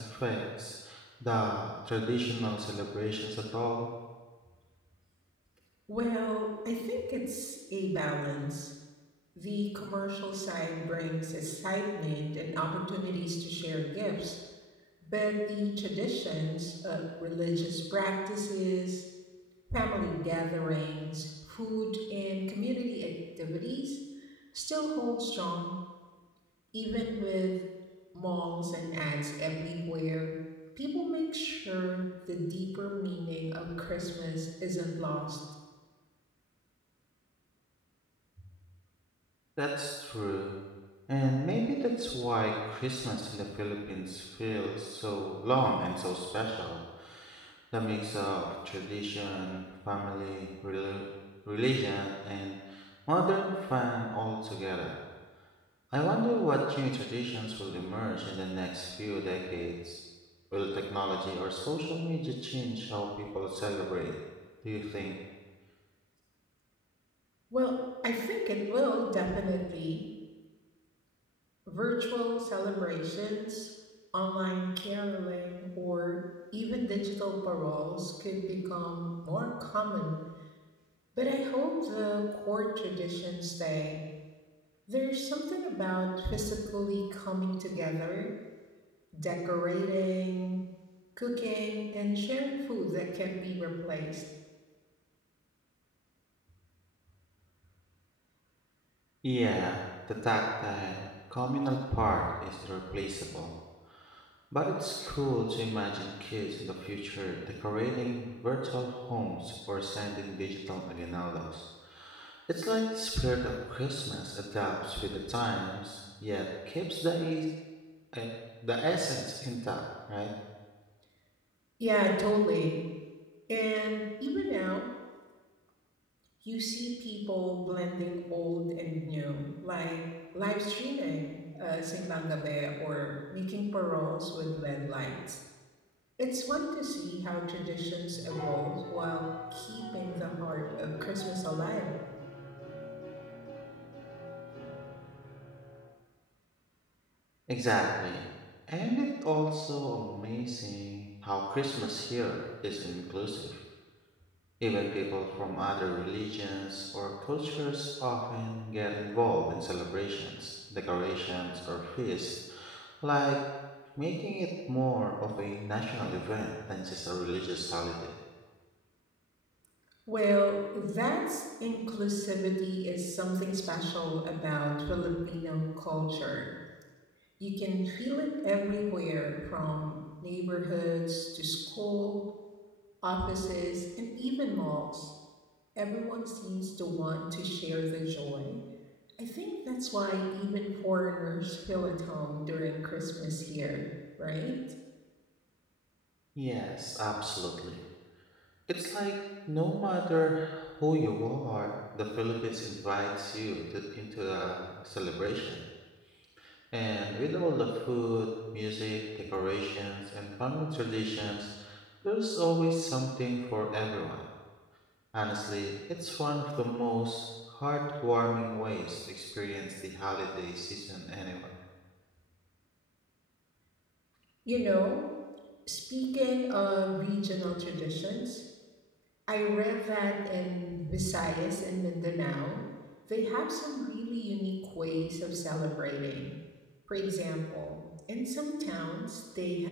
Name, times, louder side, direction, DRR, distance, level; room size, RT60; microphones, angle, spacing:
voice 1, 0.0-3.9 39.6-40.6 41.1-51.0 51.5-55.0 55.9-60.0 60.5-64.1 64.6-65.1 99.2-103.5 103.9-104.3 104.5-117.5 118.1-118.3 118.6-119.8 120.1-120.3 147.5-148.3 148.7-153.6 154.6-163.4 164.0-168.1 196.4-197.9 198.7-199.1 199.5-205.6 206.4-214.2 215.1-221.5, right 1 dB, 5° right, -4 dB, 3.1 m, -33 dB
voice 2, 5.9-8.7 9.4-14.4 15.1-19.0 19.7-23.1 23.4-24.0 24.5-25.8 26.7-27.6 28.1-30.3 30.8-35.4 67.5-67.8 68.0-70.1 71.7-73.7 74.1-76.2 76.5-80.2 81.1-84.0 84.9-88.3 89.1-90.6 91.2-94.2 121.8-122.8 123.5-124.9 126.4-130.0 130.3-135.4 136.2-139.2 139.5-141.9 170.1-176.5 177.4-182.3 183.0-185.1 185.8-188.6 189.2-193.9 194.2-194.6 224.5-225.1 225.7-228.4 229.3-232.6 233.1-236.3 236.9-239.7, equal, 20° right, -2 dB, 6.0 m, -33 dB
sound 1, 138.1-145.9, left 1 dB, 20° left, 7.7 m, -44 dB
25.0 x 13.5 x 9.1 m, 1.4 s
head